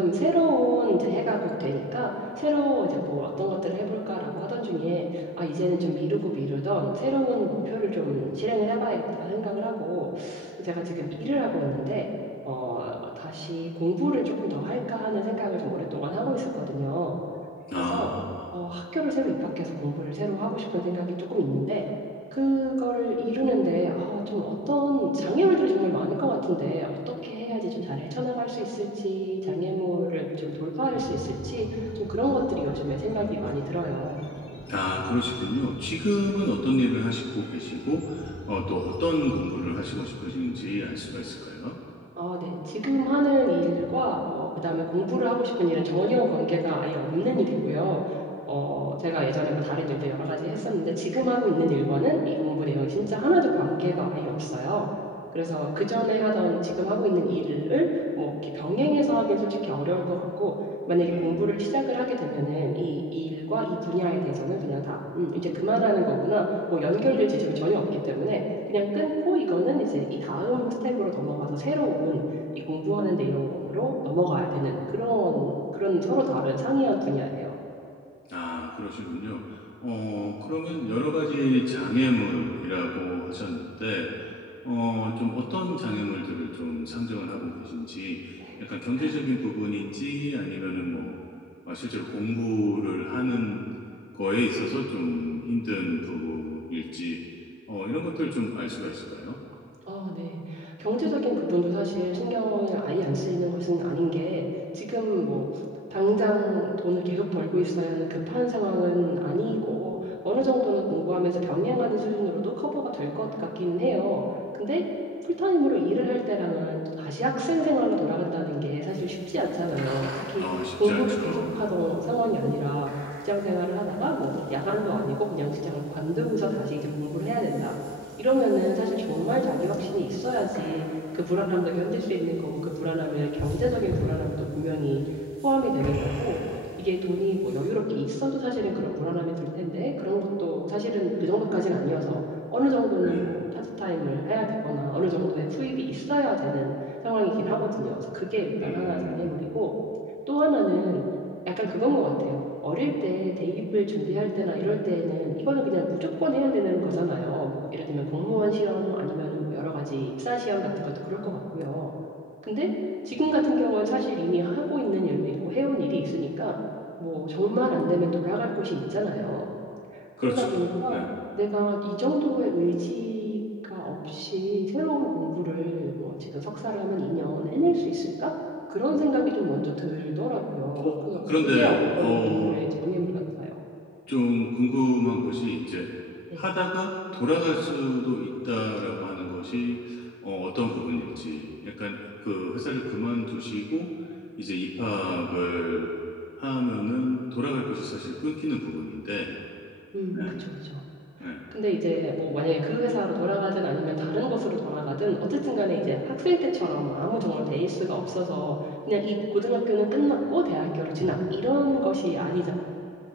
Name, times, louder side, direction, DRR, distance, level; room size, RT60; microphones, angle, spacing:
voice 1, 0.0-12.1 12.4-12.9 13.2-17.2 17.8-18.1 18.5-21.8 22.4-31.7 32.0-34.3 42.2-48.2 48.5-54.8 55.3-60.5 60.9-66.4 66.7-68.4 68.7-72.2 72.5-77.5 88.4-89.1 99.9-104.5 104.7-105.5 105.9-114.2 114.6-114.8 115.2-120.4 120.8-127.7 128.2-130.8 131.1-135.0 135.4-136.4 136.8-142.2 142.5-146.7 147.0-149.7 150.3-151.0 151.6-161.9 162.5-162.7 163.1-166.6 167.0-169.4 170.2-171.1 171.3-173.4 173.7-178.3 178.7-183.5 186.3-186.4 199.9-200.8 201.2-212.5, equal, 35° right, -3 dB, 3.3 m, -26 dB
voice 2, 17.7-18.4 34.7-41.7 61.0-61.5 78.3-84.3 84.6-88.4 88.7-91.2 91.7-93.6 94.2-97.2 97.7-99.4 120.4-121.5 143.0-143.2 148.5-149.3 170.2-170.5 170.9-171.1 180.8-180.9 181.3-182.6 184.1-185.9 186.3-193.9 194.4-195.9 196.4-199.4 200.1-200.4 201.2-201.5, left 1 dB, 50° left, -5 dB, 2.2 m, -29 dB
sound 1, 30.9-41.4, equal, 30° left, 5.5 m, -41 dB
sound 2, 118.9-137.7, equal, 55° right, 7.3 m, -41 dB
27.5 x 20.5 x 5.1 m, 2.6 s
head